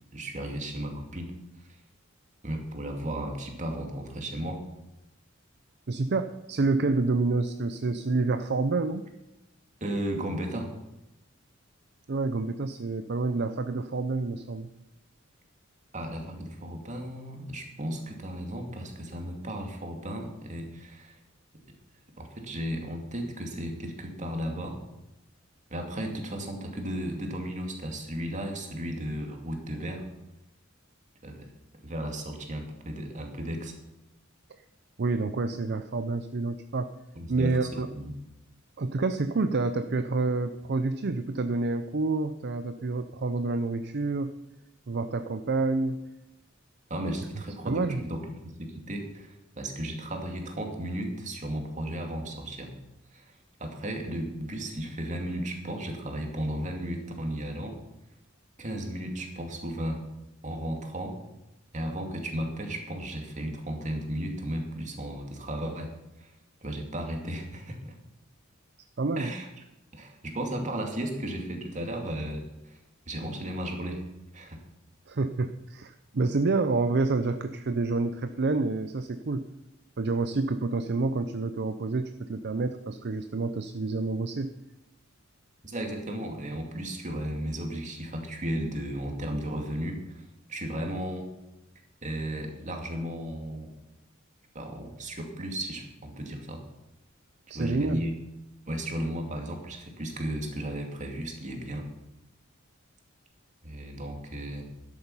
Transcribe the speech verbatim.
je suis arrivé chez ma copine euh, pour la voir un petit peu avant de rentrer chez moi. C'est super. C'est lequel de Domino's? C'est celui vers Forbin, non? Euh, Gambetta. Ouais, Gambetta, c'est pas loin de la fac de Forbin, il me semble. Ah, la fac de Forbin, je pense que tu as raison parce que ça me parle Forbin et en fait j'ai en tête que c'est quelque part là-bas. Mais après, de toute façon, t'as que deux, deux Domino's, t'as celui-là et celui de Route de Berre, euh, vers la sortie un peu de- un peu d'Aix. Oui, donc ouais, c'est vers Forbin, celui dont tu parles. Mais euh, Exact. en tout cas, c'est cool, t'as, t'as pu être euh, productif. Du coup, t'as donné un cours, t'as, t'as pu prendre de la nourriture, voir ta compagne. Ah, mais j'étais très C'est pas mal. productif donc je vous ai quitté parce que j'ai travaillé trente minutes sur mon projet avant de sortir. Après, le bus il fait vingt minutes, je pense. J'ai travaillé pendant vingt minutes en y allant, quinze minutes, je pense, ou vingt en rentrant. Et avant que tu m'appelles, je pense que j'ai fait une trentaine de minutes ou même plus en, de travail. Tu vois, j'ai pas arrêté. C'est pas mal. Je pense à part la sieste que j'ai fait tout à l'heure, euh, j'ai enchaîné ma journée. Ben c'est bien, en vrai, ça veut dire que tu fais des journées très pleines et ça, c'est cool. Ça veut dire aussi que potentiellement, quand tu veux te reposer, tu peux te le permettre parce que justement, tu as suffisamment bossé. C'est ça exactement. Et en plus, sur euh, mes objectifs actuels de, en termes de revenus, je suis vraiment euh, largement je sais pas, en surplus, si je- on peut dire ça. Tu vois, C'est j'ai génial. gagné. Ouais, sur le mois, par exemple, j'ai fait plus que ce que j'avais prévu, ce qui est bien. Et donc, euh,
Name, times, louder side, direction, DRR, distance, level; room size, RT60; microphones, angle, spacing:
voice 1, 0.1-1.3 2.4-4.6 9.8-10.7 15.9-21.2 22.2-24.8 25.7-30.0 31.2-31.5 31.8-33.7 37.2-38.1 46.9-52.7 53.1-53.3 53.6-57.8 58.6-60.0 60.4-61.2 61.7-65.9 66.2-66.3 66.6-67.9 69.2-69.5 69.9-72.8 73.1-74.0 74.3-74.6 85.6-91.3 92.0-93.7 94.5-96.6 97.5-98.1 98.7-101.9 103.6-104.6, right 1 dB, 40° right, 3 dB, 2.4 m, -34 dB
voice 2, 5.9-9.1 12.1-14.7 35.0-36.9 37.3-37.9 38.8-44.3 44.9-46.0 47.6-48.0 69.0-69.3 75.1-79.5 80.0-84.5 97.5-98.1, right 3 dB, 55° right, 9 dB, 0.6 m, -28 dB
12.5 x 11.0 x 5.6 m, 0.94 s
head